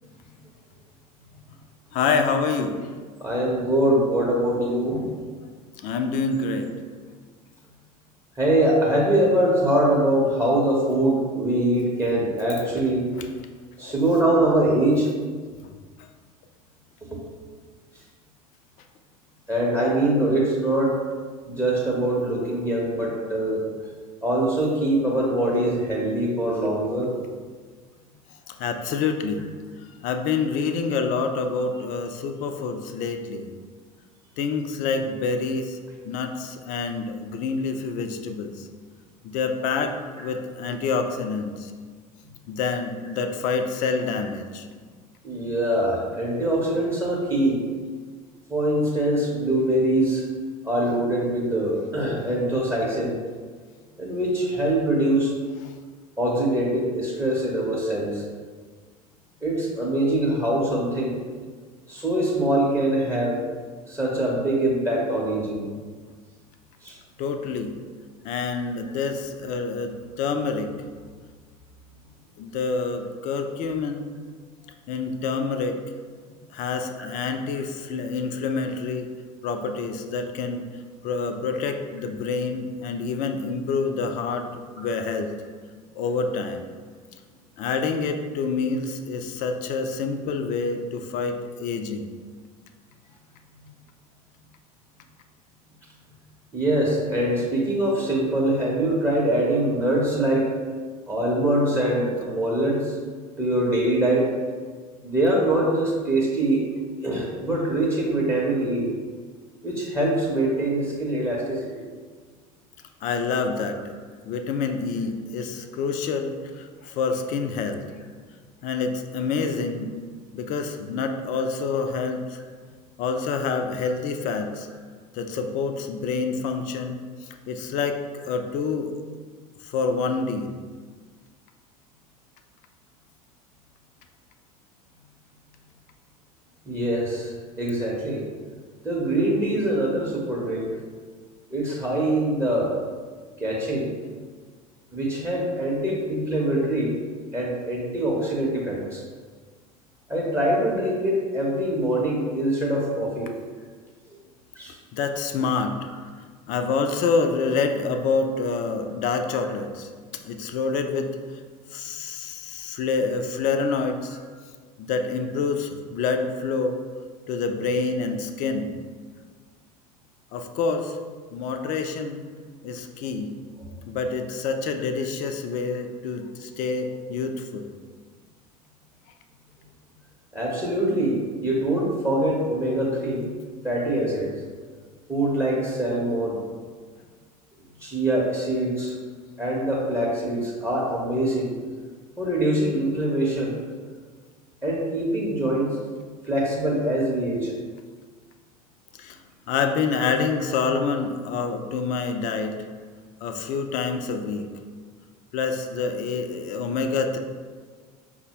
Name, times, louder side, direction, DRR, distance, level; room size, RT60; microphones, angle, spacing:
voice 1, 1.9-2.8 5.8-6.7 12.8-12.9 13.8-14.2 15.6-15.7 28.5-29.4 30.0-33.5 34.4-35.8 36.0-38.7 39.2-41.7 42.5-44.7 55.6-55.7 67.2-67.8 68.2-70.7 72.4-74.1 74.9-75.8 76.5-79.1 79.4-80.6 81.0-84.5 84.8-85.3 85.9-86.7 87.6-92.1 113.0-113.9 114.2-117.8 118.6-119.9 120.3-122.4 123.0-124.7 125.1-127.0 127.5-128.0 128.3-128.9 129.6-130.5 154.9-155.8 156.5-159.9 160.2-161.1 161.7-164.2 164.8-166.8 167.3-168.7 170.3-171.0 171.3-172.2 172.6-173.3 173.9-177.7 199.0-199.2 199.5-202.6 203.2-204.5 205.3-207.2, left 4 dB, 45° left, 6 dB, 0.4 m, -27 dB
voice 2, 3.2-5.1 8.3-13.1 13.8-15.1 17.0-17.2 19.5-21.0 21.5-23.6 24.2-27.1 31.5-31.6 40.2-40.3 45.2-47.7 48.5-50.2 50.6-53.2 54.0-55.3 56.2-58.2 59.4-61.2 61.9-63.4 63.9-65.7 66.8-67.0 77.0-77.1 84.8-84.9 96.5-100.5 101.1-103.0 103.4-104.3 105.0-106.6 107.0-108.9 109.6-111.8 136.7-138.2 138.8-140.7 141.5-142.8 143.4-143.9 144.9-146.9 147.3-149.0 150.1-153.3 154.1-154.2 154.5-154.7 164.1-164.2 180.3-183.3 183.6-184.3 185.1-186.4 187.8-188.9 189.4-191.5 192.2-193.5 194.6-195.8 196.3-197.5 199.9-200.0, right 1 dB, 15° right, -4 dB, 0.7 m, -23 dB
5.3 x 2.0 x 2.9 m, 1.5 s
figure-of-eight pair, 70°, 19 cm